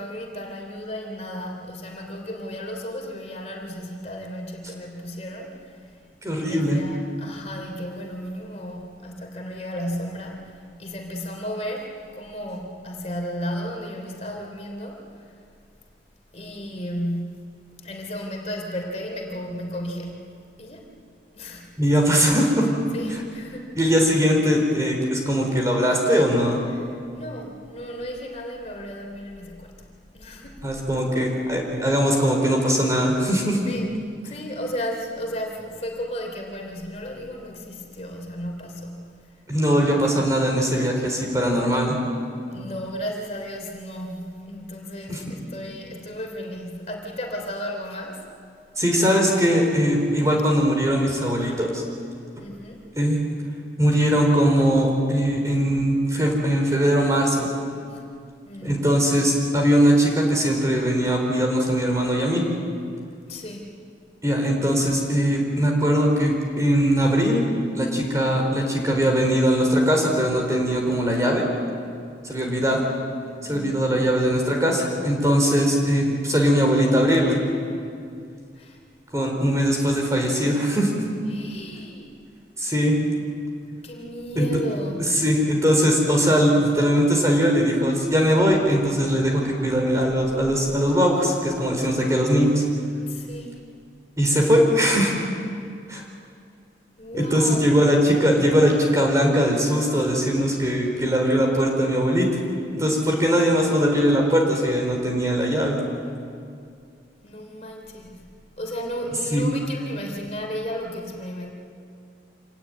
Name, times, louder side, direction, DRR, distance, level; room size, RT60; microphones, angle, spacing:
voice 1, 0.0-5.9 6.4-15.0 16.3-17.5 17.8-20.3 20.6-20.9 21.3-21.7 22.9-23.7 26.7-26.9 27.1-29.7 30.1-30.6 33.7-39.2 39.9-40.3 42.5-48.2 51.4-51.6 52.4-52.9 57.9-58.0 58.5-58.9 63.3-63.8 73.4-73.8 78.5-78.8 81.3-82.1 83.8-85.2 93.1-93.6 97.0-97.6 107.2-108.3 108.6-111.5, equal, 35° left, 1 dB, 3.3 m, -34 dB
voice 2, 6.2-6.8 21.8-22.7 23.7-26.6 30.6-33.6 39.5-42.0 45.1-45.3 48.8-51.8 53.0-53.3 53.8-57.5 58.6-62.4 64.2-67.4 67.7-71.5 72.2-72.8 73.4-77.4 79.1-80.9 82.6-82.9 84.3-84.5 85.2-92.6 94.2-95.1 95.9-96.0 97.1-102.3 102.7-105.8 109.3-109.5, equal, 15° right, 0 dB, 4.5 m, -20 dB
27.0 x 19.0 x 9.4 m, 2.3 s
head